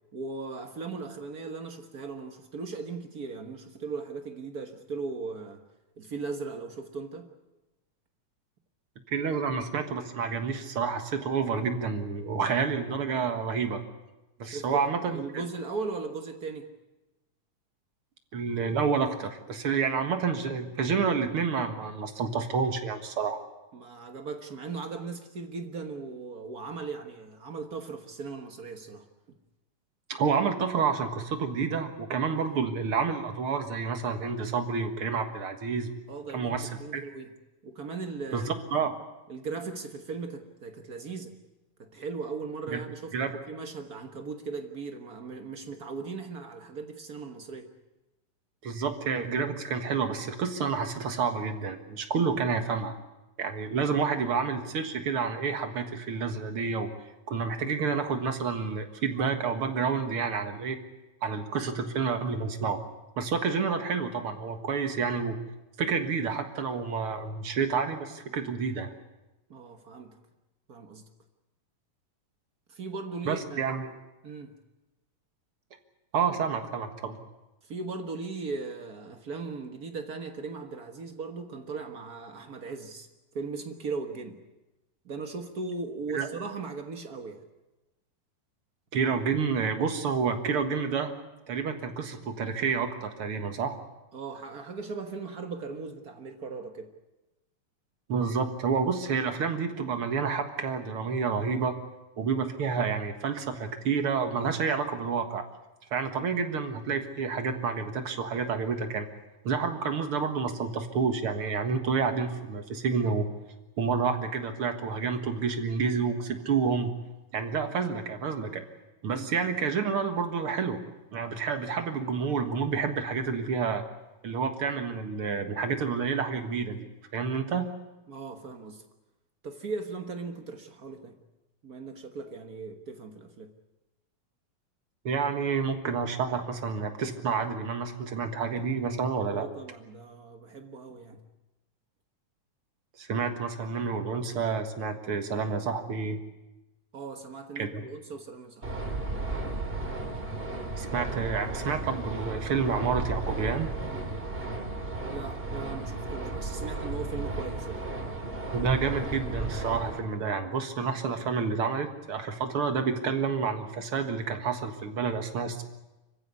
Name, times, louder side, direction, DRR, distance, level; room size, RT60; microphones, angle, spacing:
voice 1, 0.1-5.6 6.0-7.3 14.4-16.7 23.7-29.0 36.1-37.3 37.6-38.9 39.3-41.3 41.8-43.1 43.5-47.7 69.5-70.2 70.7-71.0 72.7-73.7 74.2-74.5 77.6-83.1 83.3-84.4 85.0-87.4 94.1-96.9 119.0-119.3 128.1-128.8 129.4-131.2 131.6-133.5 139.3-141.2 146.9-148.7 149.2-149.7 155.1-157.8, right 4 dB, 70° right, 5 dB, 0.8 m, -38 dB
voice 2, 9.1-13.8 14.4-15.4 18.3-23.4 30.1-35.9 36.3-37.0 38.3-38.9 42.7-42.8 43.1-43.4 48.6-52.9 53.4-56.9 57.3-60.8 61.2-62.8 63.2-65.4 65.8-68.9 73.3-73.9 76.1-77.2 86.1-86.3 88.9-91.1 91.5-93.8 98.1-101.8 102.2-105.4 105.9-109.1 109.4-113.3 113.8-116.9 117.3-118.6 119.0-120.8 121.1-123.8 124.2-126.9 127.1-127.7 135.0-139.5 143.0-146.2 147.6-147.8 150.8-153.7 158.5-165.6, right 5 dB, 50° right, 7 dB, 2.0 m, -29 dB
sound 1, 148.6-160.0, right 2 dB, 20° right, 2.3 m, -34 dB
25.5 x 15.5 x 9.7 m, 1.0 s
omnidirectional pair, 3.9 m